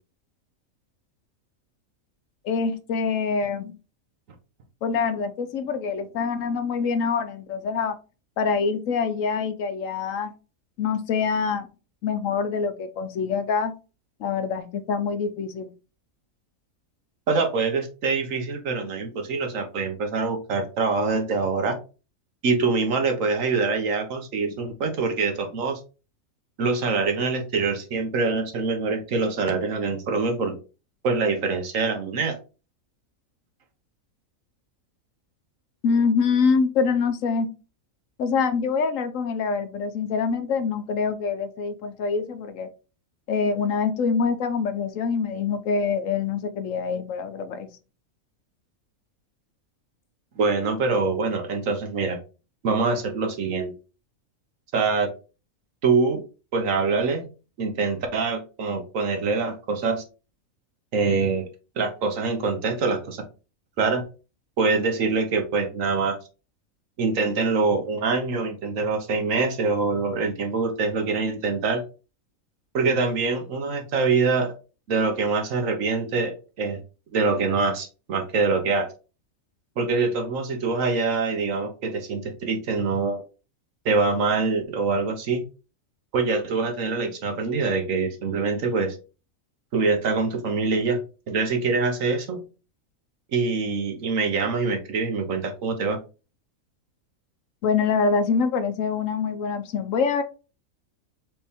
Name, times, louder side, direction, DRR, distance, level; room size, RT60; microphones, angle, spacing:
voice 1, 2.4-3.7 4.8-8.0 8.4-10.3 10.8-11.7 12.0-13.7 14.2-15.7 35.8-37.5 38.2-42.7 43.3-47.7 97.6-100.2, left 5 dB, 70° left, 10 dB, 1.0 m, -25 dB
voice 2, 17.3-21.8 22.4-25.8 26.6-30.6 31.0-32.4 50.4-52.2 52.6-53.7 54.7-55.1 55.8-56.2 56.5-57.3 57.6-60.0 60.9-61.5 61.8-63.2 63.8-64.0 64.6-66.2 67.0-71.8 72.7-74.5 74.9-76.8 77.1-78.9 79.8-83.2 83.8-85.4 86.1-89.0 89.7-92.4 93.3-96.0, right 4 dB, 70° right, 5 dB, 1.3 m, -24 dB
4.4 x 3.4 x 3.5 m, 0.32 s
omnidirectional pair, 1.5 m